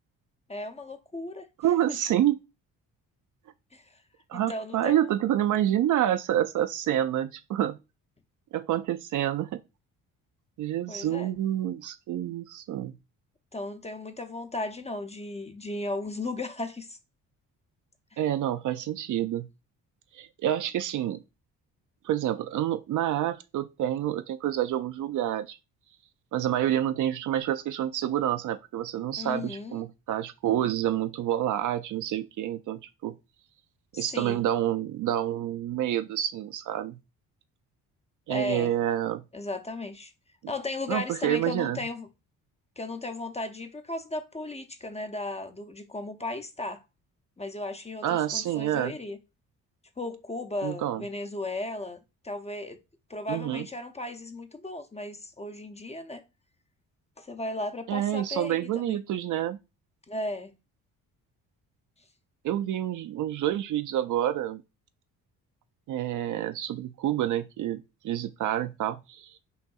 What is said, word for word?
É uma loucura. Como assim? Então não Rapaz, eu tô tem tentando imaginar essa essa cena, tipo, acontecendo. Pois é. Jesus, que isso? Então não tenho muita vontade não de de ir em alguns lugares. É, não, faz sentido. Eu acho que assim, por exemplo, eu no na África eu tenho eu tenho curiosidade de alguns lugares, mas a maioria não tem justamente por essa questão de segurança, né, porque você não sabe de Uhum. como que tá as coisas, é muito volátil, não sei o quê, então, tipo, isso também me Sim. dá um dá um medo, assim, sabe. É, Eh, exatamente. Não, tem não, lugares porque também que eu não imagina tenho que eu não tenho vontade de ir por causa da política, né, da do de como o país tá. Mas eu acho que em outras ah, sim, condições eu é. iria. Tipo Cuba, Então. Venezuela, talvez Uhum. provavelmente eram países muito bons, mas hoje em dia, né, você vai lá pra É, passar e são bem perrengue também. bonitos, né. É. Eu vi uns uns dois vídeos agora, eh, sobre Cuba, né, que visitaram e tal.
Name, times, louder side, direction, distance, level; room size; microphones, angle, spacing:
voice 1, 0.5-1.5 3.7-3.8 4.3-5.1 10.9-11.3 13.5-17.0 29.2-29.8 33.9-34.4 38.3-38.7 39.3-40.1 40.5-42.1 42.8-46.8 47.4-49.2 50.0-52.8 53.1-56.2 57.2-59.0 60.1-60.5, left 2 dB, 15° left, 0.5 m, -35 dB
voice 2, 1.6-2.4 4.3-7.8 8.5-9.6 10.6-12.9 18.2-19.5 20.1-21.2 22.0-25.6 26.3-33.2 33.9-37.0 38.3-39.2 40.9-41.8 48.0-48.9 50.6-51.0 53.3-53.7 57.9-59.6 62.4-64.6 65.9-69.4, right 11 dB, 50° right, 0.4 m, -28 dB
5.3 x 2.6 x 2.3 m
supercardioid pair, 55°, 40 cm